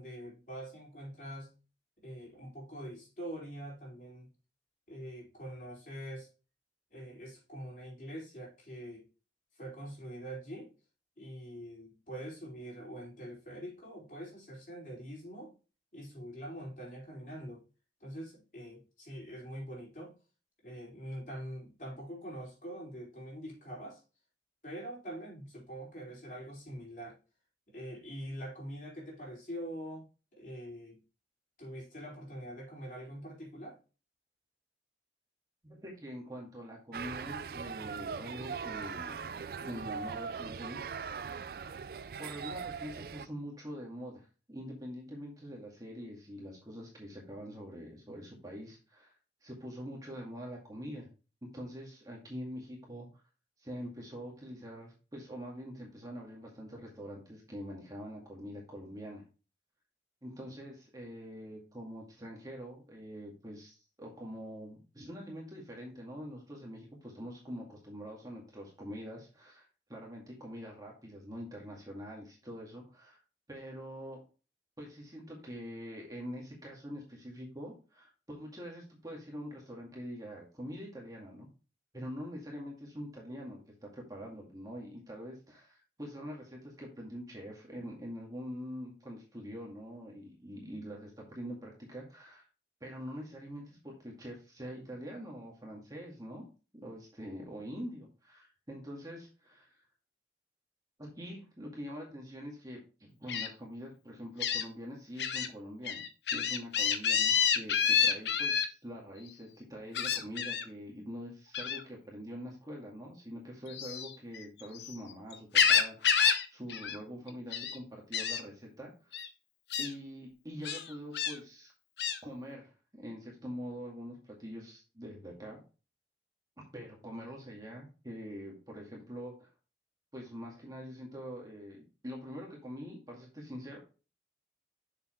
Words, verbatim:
donde vas y encuentras eh, un poco de historia, también eh, conoces, eh, es como una iglesia que fue construida allí y puedes subir o en teleférico o puedes hacer senderismo y subir la montaña caminando. Entonces, eh, sí, es muy bonito. Eh, no tan- tampoco conozco donde tú me indicabas, pero también supongo que debe ser algo similar. Eh, ¿y la comida qué te pareció? Eh, ¿tuviste la oportunidad de comer algo en particular? Fíjate que en cuanto a la comida, eh, algo que me llamó la atención, por alguna razón se puso mucho de moda, independientemente de las series y las cosas que se acaban sobre, sobre su país, se puso mucho de moda la comida. Entonces, aquí en México se empezó a utilizar, pues, o más bien se empezaron a abrir bastantes restaurantes que manejaban la comida colombiana. Entonces, eh, como extranjero, eh, pues, o como, es un alimento diferente, ¿no? Nosotros en México, pues, estamos como acostumbrados a nuestras comidas, claramente hay comidas rápidas, ¿no? Internacionales y todo eso, pero, pues, sí siento que en ese caso en específico, pues, muchas veces tú puedes ir a un restaurante que diga comida italiana, ¿no? Pero no necesariamente es un italiano el que está preparándolo, ¿no? Y, y tal vez pues son las recetas que aprendió un chef en, en algún, cuando estudió, ¿no? Y, y, y las está poniendo en práctica, pero no necesariamente es porque el chef sea italiano o francés, ¿no? O este, o indio. Entonces, aquí lo que llama la atención es que con las comidas, por ejemplo, colombianas, sí es un colombiano, sí es una colombiana que, que trae pues las raíces, que trae la comida, que no es algo que aprendió en la escuela, ¿no? Sino que fue algo que tal vez su mamá, su papá, su algún familiar le compartió la receta y, y ya había podido pues comer en cierto modo algunos platillos desde acá, pero comerlos allá, eh, por ejemplo, pues más que nada yo siento, eh, lo primero que comí, para serte sincero,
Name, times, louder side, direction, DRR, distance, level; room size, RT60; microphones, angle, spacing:
voice 1, 0.0-1.5 2.0-4.3 4.9-6.3 6.9-9.0 9.5-10.7 11.2-15.5 15.9-17.6 18.0-20.1 20.6-24.0 24.6-27.2 27.7-30.0 30.3-31.0 31.6-33.8, equal, 45° left, -4 dB, 4.4 m, -44 dB
voice 2, 35.6-39.3 39.6-41.2 42.2-49.1 49.4-51.1 51.4-53.1 53.6-59.2 60.2-73.2 73.5-74.2 74.8-81.5 81.9-92.4 92.8-96.5 96.8-99.8 101.0-119.2 119.8-121.7 122.2-125.6 126.6-129.5 130.1-133.8, equal, 20° right, -2 dB, 2.1 m, -45 dB
sound 1, 36.9-43.3, right 6 dB, 55° right, 0.4 m, -40 dB
Gull seagull, 103.3-103.5 104.4-104.6 105.2-105.5 105.8-108.7 109.9-110.6 111.5-111.8 113.7-114.9 115.3-116.4 116.7-117.0 117.3-117.8 118.1-118.4 119.1-119.3 119.7-119.9 120.6-121.3 122.0-122.2, left 7 dB, 75° left, 0.9 m, -28 dB
6.8 x 6.7 x 3.1 m, 0.33 s
head